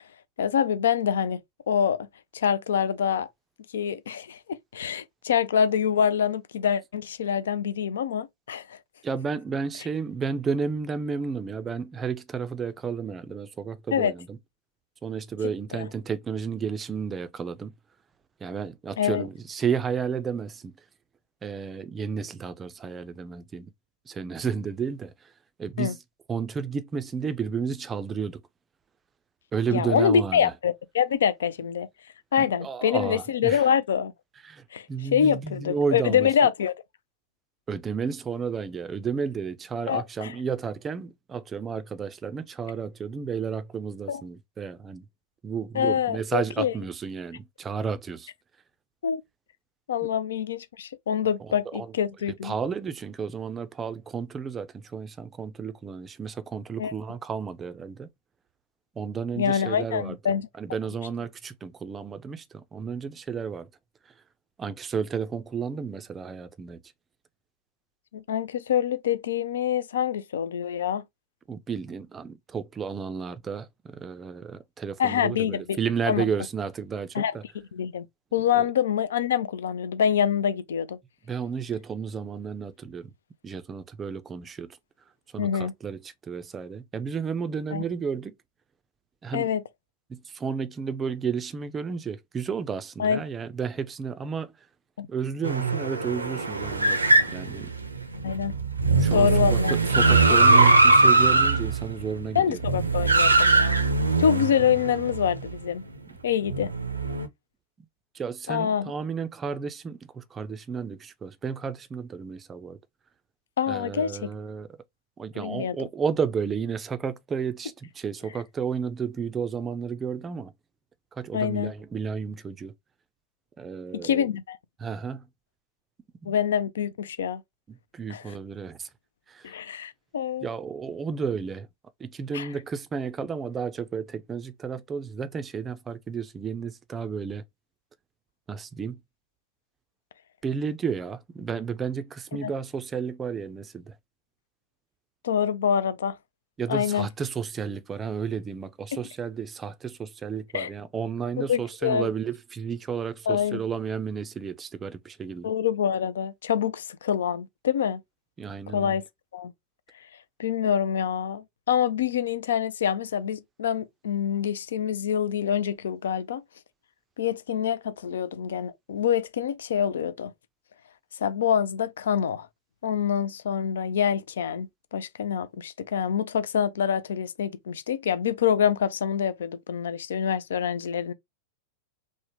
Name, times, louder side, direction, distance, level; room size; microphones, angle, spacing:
voice 1, 0.4-1.4 1.7-2.1 2.3-3.3 3.7-8.8 13.9-14.1 15.8-15.9 19.0-19.2 25.8-25.9 29.7-31.9 32.3-34.1 34.7-36.7 39.9-40.3 44.1-44.2 45.7-46.7 49.0-49.2 49.9-52.5 56.8-56.9 59.4-60.5 68.1-71.0 75.0-75.8 76.1-76.3 77.1-77.3 77.7-78.1 78.3-81.0 85.4-85.7 87.7-87.8 89.3-89.6 93.0-93.2 95.0-95.1 98.2-98.5 99.1-99.8 100.1-100.2 102.3-103.9 104.2-105.8 106.2-106.7 108.5-108.9 113.6-114.3 115.3-115.9 121.3-121.7 123.9-124.6 126.3-127.4 128.1-128.2 129.4-130.5 132.3-132.5 142.3-142.5 145.2-146.2 146.7-147.1 148.9-149.0 150.5-150.7 151.4-152.1 153.3-153.6 155.4-158.0 158.7-159.0 159.3-159.5 160.4-166.4 167.2-170.3 171.2-172.5 172.8-181.1, left 8 dB, 65° left, 0.4 m, -26 dB
voice 2, 9.0-14.4 15.0-17.7 18.4-20.7 21.4-23.7 24.1-25.1 25.6-26.0 26.3-28.4 29.5-30.5 32.4-33.6 34.4-36.3 37.7-45.1 45.4-48.3 51.4-51.9 52.3-58.1 59.0-60.2 60.6-63.7 64.6-66.8 71.5-77.4 78.5-78.7 81.3-83.1 83.4-84.8 85.3-88.3 89.2-89.5 90.1-94.5 95.1-97.7 99.0-102.6 108.1-112.8 113.7-114.7 115.2-120.5 121.2-122.7 123.6-124.3 124.8-125.3 126.2-126.3 127.7-128.9 129.3-129.5 130.4-131.7 132.0-137.4 138.5-139.0 140.4-143.9 146.6-155.5 158.4-159.0, right 6 dB, 20° right, 0.4 m, -32 dB
sound 1, 95.4-105.4 106.4-107.3, right 3 dB, 80° right, 0.5 m, -21 dB
3.3 x 2.1 x 2.8 m
figure-of-eight pair, 90°, 0 cm